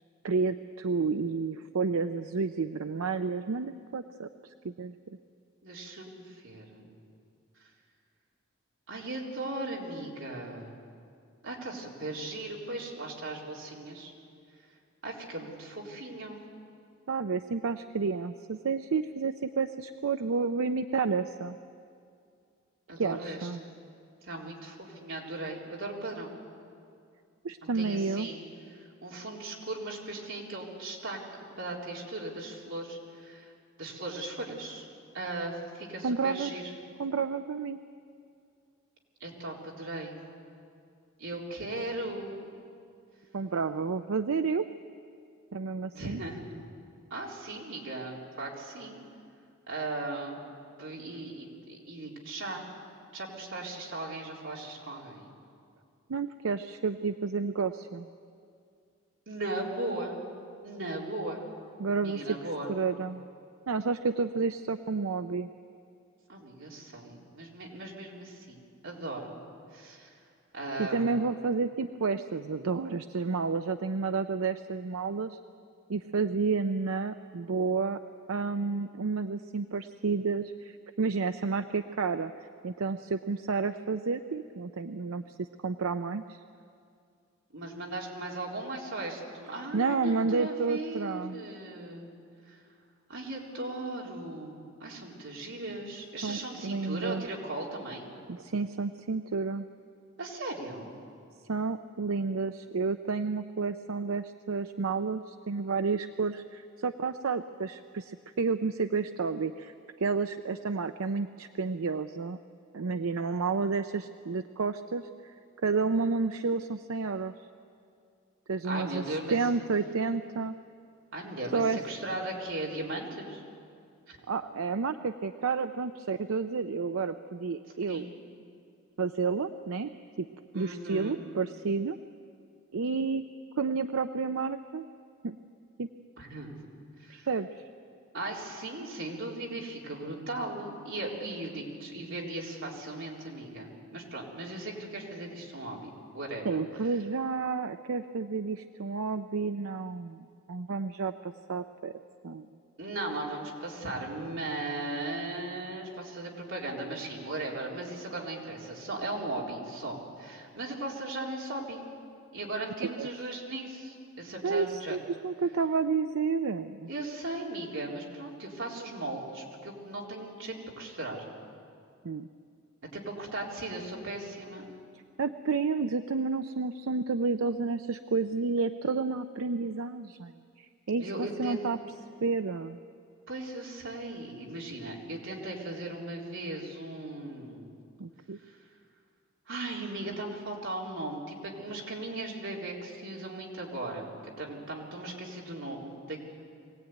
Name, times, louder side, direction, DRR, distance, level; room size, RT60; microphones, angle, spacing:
voice 1, 0.2-5.2 17.1-21.6 23.0-23.6 27.4-28.3 36.0-36.5 37.0-37.8 43.3-44.7 45.5-46.2 56.1-58.1 61.8-62.2 62.7-63.3 63.7-65.5 70.8-75.4 75.9-78.0 78.3-86.4 89.7-91.4 96.2-97.2 98.3-99.7 101.5-112.4 112.7-115.3 115.6-117.3 118.5-119.0 119.3-120.6 121.5-121.8 124.3-128.1 129.0-129.9 130.2-130.3 130.5-132.0 132.7-133.3 133.6-134.9 135.2-135.4 135.8-135.9 137.1-137.6 146.4-151.9 152.2-152.5 163.0-163.1 164.4-166.9 172.0-172.3 175.2-181.8 182.2-182.8 188.0-188.4, right 4 dB, 85° right, 10 dB, 0.6 m, -30 dB
voice 2, 5.6-6.9 7.6-7.7 8.9-10.8 11.4-14.1 15.0-16.4 22.9-23.7 24.2-26.3 27.7-28.4 28.7-31.2 31.6-33.5 33.8-34.9 35.1-36.7 39.2-40.2 41.2-42.5 45.9-46.4 47.1-49.0 49.7-50.4 50.8-52.7 53.1-55.3 59.3-60.2 60.6-61.5 62.0-62.7 66.3-69.3 69.7-70.2 70.5-71.3 87.5-92.1 92.5-92.6 93.1-98.1 100.2-100.9 118.6-119.4 121.1-123.4 124.1-124.2 127.9-128.1 130.5-131.2 136.2-136.6 137.0-137.3 138.1-146.6 152.8-161.8 162.3-165.0 166.9-171.2 172.9-174.7 181.0-181.7 183.3-187.7 188.4-188.6 189.5-196.2, right 2 dB, 65° right, -2 dB, 3.9 m, -37 dB
23.0 x 17.5 x 9.2 m, 2.4 s
head